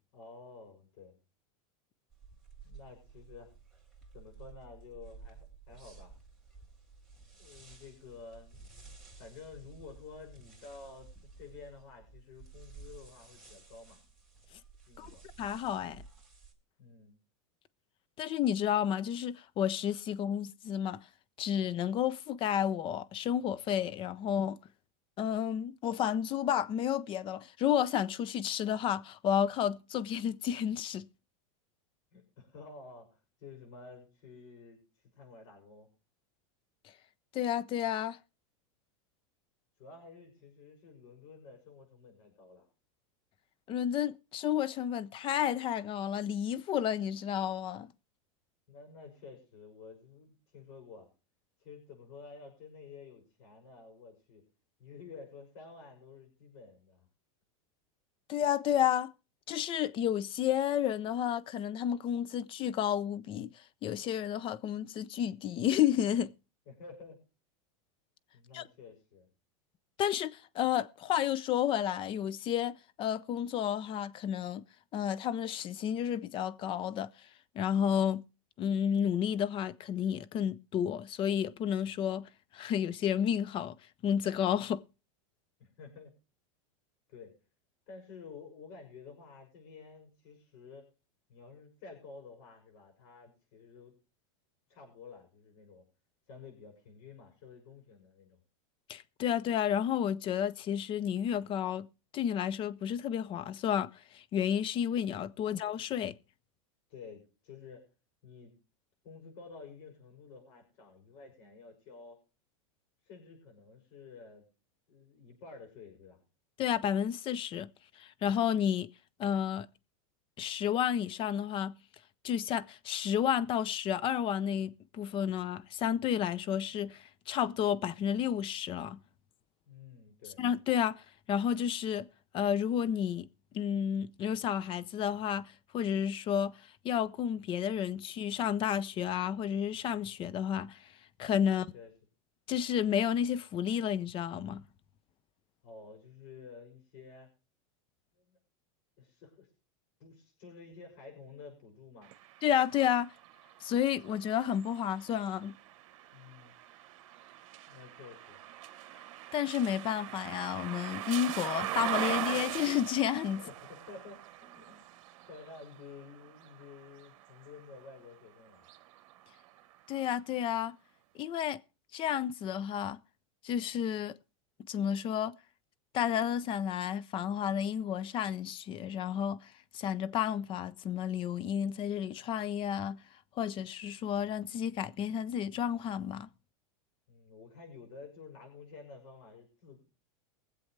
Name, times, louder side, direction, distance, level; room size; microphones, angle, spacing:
voice 1, 0.1-1.2 2.6-3.5 4.1-6.1 7.4-8.9 9.2-11.1 11.4-14.0 14.9-15.3 16.8-17.2 32.1-35.9 39.8-42.7 48.7-51.1 51.6-54.4 54.8-57.1 66.6-67.2 68.3-69.3 85.6-86.1 87.1-87.3 87.9-90.9 91.3-93.9 94.7-95.8 96.3-98.4 106.9-107.9 108.2-108.6 109.0-112.2 113.0-114.5 114.9-116.2 129.6-130.4 141.5-141.9 145.6-147.3 148.1-148.4 149.0-149.5 150.0-152.1 156.1-156.6 157.7-158.4 163.4-164.9 165.2-168.7 187.1-189.9, left 5 dB, 60° left, 6.6 m, -51 dB
sound 1, 2.1-16.5, right 4 dB, ahead, 4.2 m, -54 dB
voice 2, 15.4-16.0 18.2-21.0 21.4-24.6 25.2-31.1 37.3-38.2 43.7-47.9 58.3-59.1 59.5-63.5 63.8-66.3 68.5-68.6 70.0-74.6 74.9-77.1 77.5-78.2 78.6-83.7 84.0-84.8 98.9-101.9 102.1-106.1 116.6-117.7 118.0-118.9 119.2-119.7 120.4-121.7 122.2-129.0 130.4-131.0 131.3-132.1 132.3-133.3 133.5-136.5 136.8-140.8 141.2-141.7 142.5-144.6 152.4-153.1 153.6-155.5 159.3-163.4 169.9-170.7 171.1-171.6 171.9-173.0 173.4-174.1 174.7-175.3 175.9-183.0 183.4-186.3, left 9 dB, 30° left, 0.6 m, -31 dB
sound 2, 152.0-168.0 168.5-169.8, right 13 dB, 65° right, 1.3 m, -41 dB
23.0 x 7.7 x 3.3 m
supercardioid pair, 140°, 17 cm